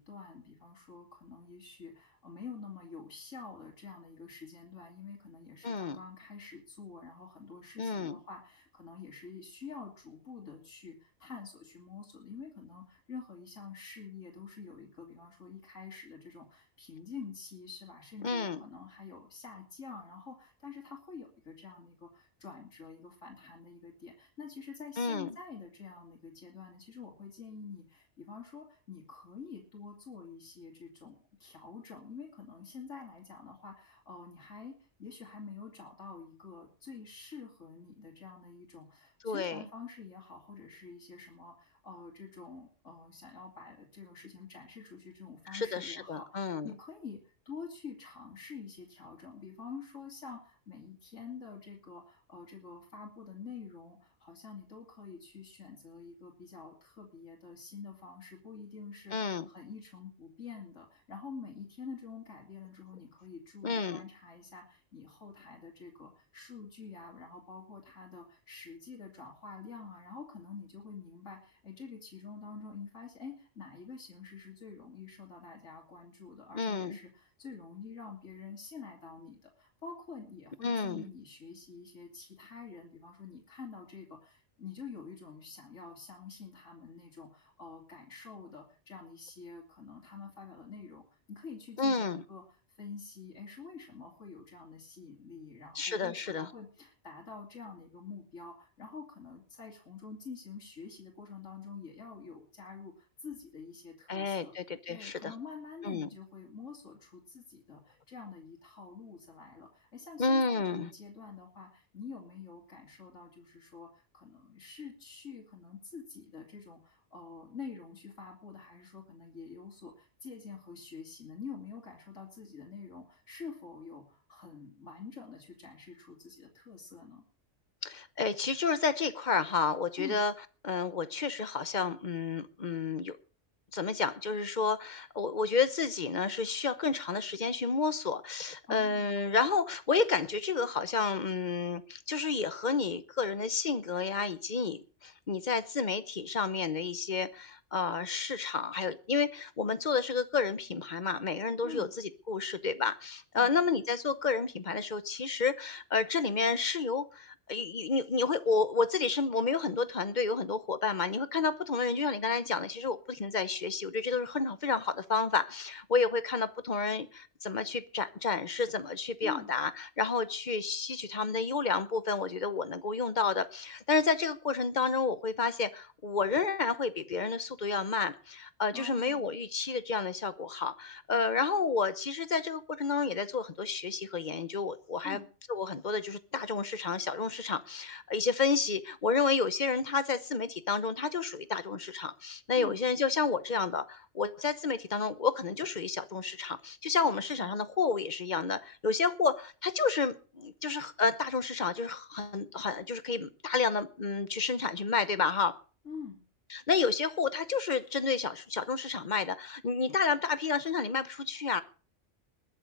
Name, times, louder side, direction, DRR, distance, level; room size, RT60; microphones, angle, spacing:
voice 1, 0.0-91.0 91.3-104.5 104.9-127.2 130.0-130.2 138.7-139.2 151.6-151.9 153.3-153.5 169.2-169.5 178.7-179.3 185.0-185.3 192.5-192.8 197.1-197.6 205.8-206.2, left 5 dB, 85° left, 0 dB, 3.2 m, -47 dB
voice 2, 5.6-6.0 7.8-8.2 18.2-18.6 25.0-25.4 39.2-39.6 45.5-46.7 59.1-59.5 63.6-64.0 76.5-77.0 80.6-81.1 91.8-92.2 95.7-96.5 104.1-105.3 105.8-106.1 110.2-110.9 127.8-130.3 130.6-133.2 133.7-185.2 185.5-205.6 206.5-211.6, left 5 dB, 40° left, 13 dB, 1.0 m, -30 dB
21.0 x 7.3 x 6.4 m, 0.39 s
omnidirectional pair, 1.2 m